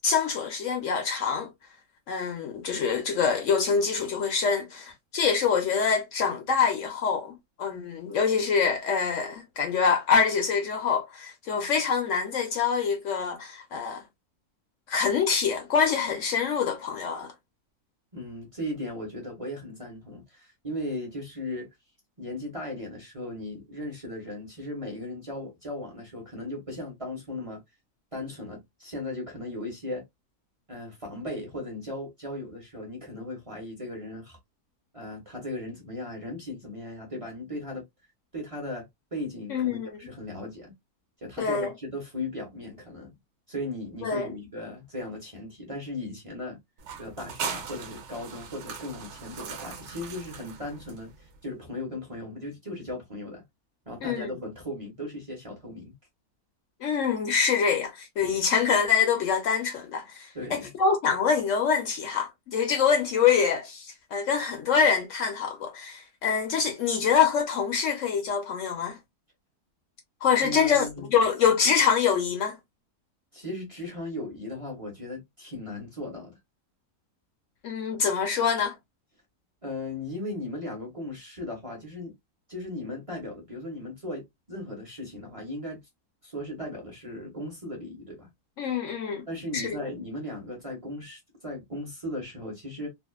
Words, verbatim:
相处的时间比较长，嗯，就是这个友情基础就会深。这也是我觉得长大以后，嗯，尤其是呃，感觉二十几岁之后，就非常难再交一个呃很铁、关系很深入的朋友了。嗯，这一点我觉得我也很赞同，因为就是年纪大一点的时候，你认识的人，其实每一个人交交往的时候，可能就不像当初那么单纯了。现在就可能有一些，呃，防备，或者你交交友的时候，你可能会怀疑这个人好，呃，他这个人怎么样啊，人品怎么样呀，对吧？你对他的对他的背景可能也不是嗯，很了解，就他做的对事都浮于表面，可能，所以你你会有对。一个这样的前提。但是以前的这个大学啊，或者是高中，或者更往前走的大学，其实就是很单纯的，就是朋友跟朋友，我们就就是交朋友的，然后大家都嗯。很透明，都是一些小透明。嗯，是这样。对，以前可能大家都比较单纯吧。哎，对对。那我想问一个问题哈，就是这个问题我也呃跟很多人探讨过。嗯，就是你觉得和同事可以交朋友吗？或者是真正嗯，有有职场友谊吗？其实职场友谊的话，我觉得挺难做到的。嗯，怎么说呢？嗯，因为你们两个共事的话，就是就是你们代表的，比如说你们做任何的事情的话，应该说是代表的是公司的利益，对吧？嗯嗯，但是你是的。在你们两个在公司在公司的时候，其实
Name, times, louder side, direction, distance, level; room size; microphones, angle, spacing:
voice 1, 0.0-1.5 2.1-14.0 14.9-17.3 39.5-39.9 41.4-41.7 44.0-44.3 54.0-54.3 56.8-69.0 70.2-72.6 77.6-78.8 88.6-89.3 89.5-89.8, left 6 dB, 65° left, 0.8 m, -25 dB
voice 2, 18.1-21.7 22.2-27.6 28.1-30.0 30.7-34.4 34.9-37.8 38.3-40.7 41.2-43.1 43.5-46.6 47.0-51.1 51.4-53.4 53.9-55.9 58.2-58.4 60.3-60.7 70.4-71.1 73.3-76.4 79.6-82.1 82.5-85.8 86.2-88.3 89.3-92.9, left 1 dB, 30° right, 0.7 m, -37 dB
sound 1, 46.8-51.4, right 6 dB, 65° right, 0.8 m, -39 dB
2.6 x 2.3 x 2.2 m
omnidirectional pair, 1.6 m